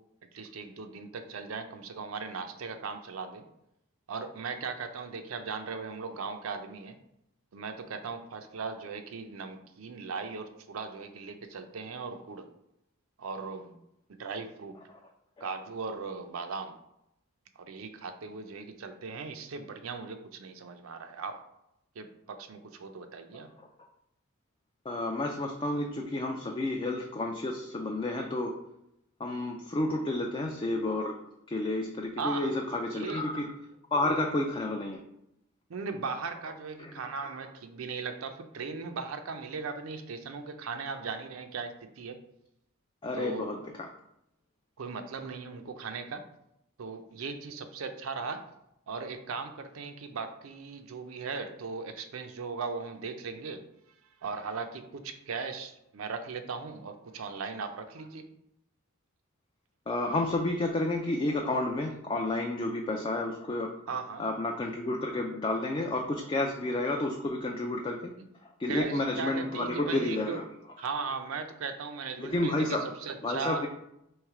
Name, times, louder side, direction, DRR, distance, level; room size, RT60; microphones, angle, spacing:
voice 1, 0.3-3.4 4.1-7.0 7.5-12.5 13.2-13.7 14.1-14.8 15.4-16.8 17.6-21.4 22.0-23.5 32.2-32.5 32.9-33.2 35.7-42.2 43.1-43.5 44.8-46.2 46.8-48.5 48.9-53.6 54.2-58.3 63.9-64.3 68.2-68.3 68.7-70.4 70.8-73.7, right 4 dB, 70° right, 7 dB, 0.5 m, -38 dB
voice 2, 24.9-28.6 29.2-31.1 31.5-33.5 33.9-35.0 36.8-37.3 43.0-43.9 59.9-63.7 64.2-68.1 68.6-70.4 72.2-72.8 73.2-73.7, left 2 dB, 25° left, 1 dB, 0.3 m, -31 dB
3.1 x 3.1 x 4.7 m, 0.81 s
head